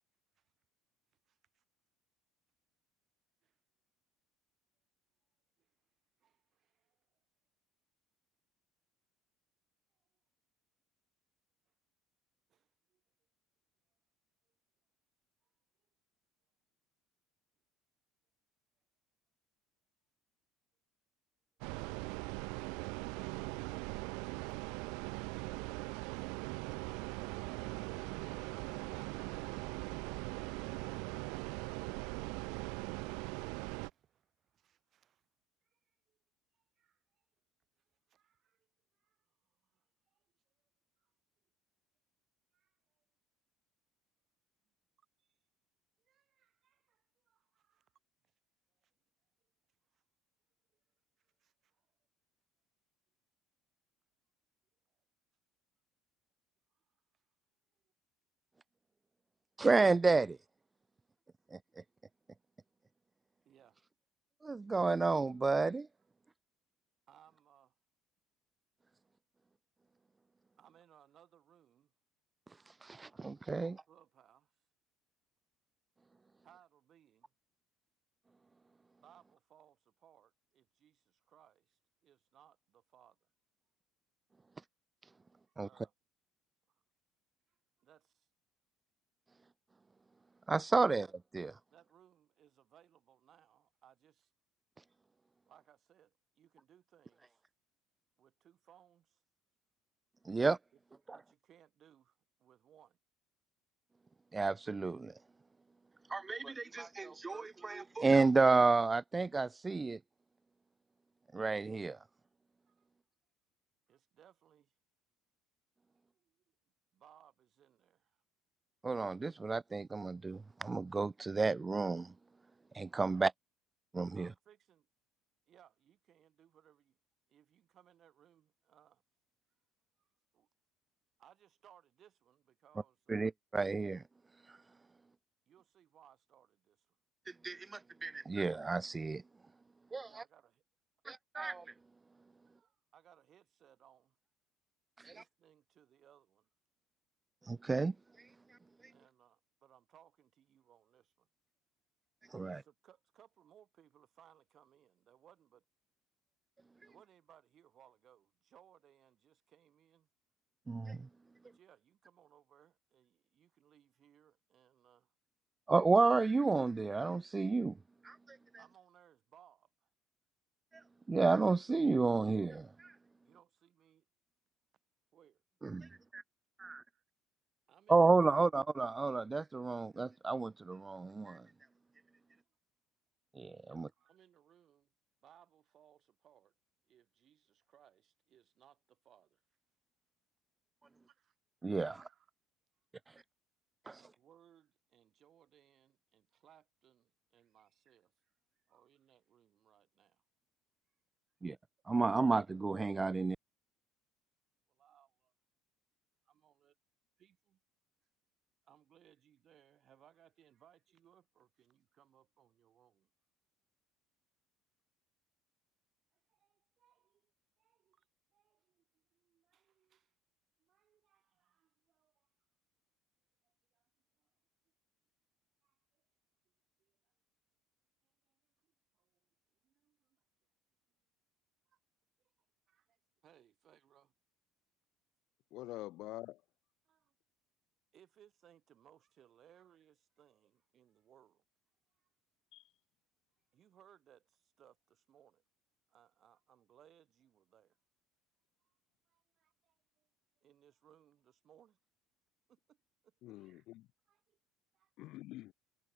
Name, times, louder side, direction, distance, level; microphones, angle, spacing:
voice 1, 1.3-1.6 3.4-3.6 5.6-5.7 6.2-7.0 12.5-13.0 21.8-21.9 24.2-25.4 26.1-26.5 32.9-35.3 35.7-36.2 36.5-37.3 38.1-38.7 39.0-39.2 39.6-39.8 40.1-40.2 41.0-41.1 42.5-43.0 45.2-45.4 46.0-47.9 48.2-48.3 48.8-48.9 49.9-50.0 51.2-51.8 56.8-56.9 63.5-63.8 67.1-67.8 70.6-71.9 73.6-74.5 76.4-77.3 79.0-83.2 85.5-85.9 86.7-86.8 87.5-88.3 91.7-94.3 95.5-97.4 98.2-99.2 101.1-103.0 112.7-112.9 113.9-114.7 116.1-116.4 116.9-118.2 123.0-123.2 124.1-124.9 125.5-127.0 127.3-129.0 130.0-130.1 130.3-130.5 131.2-133.3 135.5-136.9 140.1-140.6 142.4-144.2 145.1-146.5 148.9-151.3 152.4-155.6 156.9-160.1 161.4-165.1 168.6-169.9 173.2-174.1 175.1-175.4 176.9-177.0 177.7-178.7 182.3-182.4 183.7-184.9 185.2-186.5 186.9-189.4 191.1-191.4 191.9-192.3 194.0-198.3 198.7-200.2 204.7-205.3 206.3-206.8 207.2-207.6 208.7-213.1 216.3-217.3 217.6-218.1 218.3-220.1 220.6-222.3 223.7-223.8 224.2-224.3 225.6-225.8 226.8-226.9 228.3-228.4 229.0-229.2 229.6-230.2 231.7-231.8 232.7-233.0 233.2-234.1 235.6-235.7 236.9-237.1 237.9-241.4 243.5-245.4 245.9-247.8 249.1-250.1 250.4-251.8 252.5-252.8 253.0-253.7 254.1-254.4 254.7-255.1, right 10 dB, 50° right, 6.9 m, -66 dB
sound 1, 21.6-33.9, right 32 dB, 70° right, 0.4 m, -41 dB
voice 2, 59.6-60.4 61.5-61.6 64.4-65.9 72.7-73.7 85.6-85.7 90.5-91.1 91.3-91.6 100.2-100.6 101.1-101.2 104.3-105.1 106.1-110.0 111.3-112.0 118.8-122.1 122.7-123.3 123.9-124.3 133.1-134.0 134.5-134.6 137.3-139.2 139.9-140.1 141.0-141.7 145.0-145.1 147.4-148.6 148.8-148.9 152.3-152.6 160.7-161.0 165.7-167.7 168.0-168.4 171.1-173.0 175.6-176.2 176.6-176.8 177.9-181.4 183.4-183.9 191.6-192.0 193.1-193.2 193.9-194.0 201.4-201.6 201.9-203.4, right 3 dB, 20° right, 0.7 m, -31 dB
voice 3, 235.5-236.4 242.5-242.6 253.2-253.9 255.0-255.5, left 17 dB, 60° left, 0.7 m, -46 dB
hypercardioid pair, 65°, 0 cm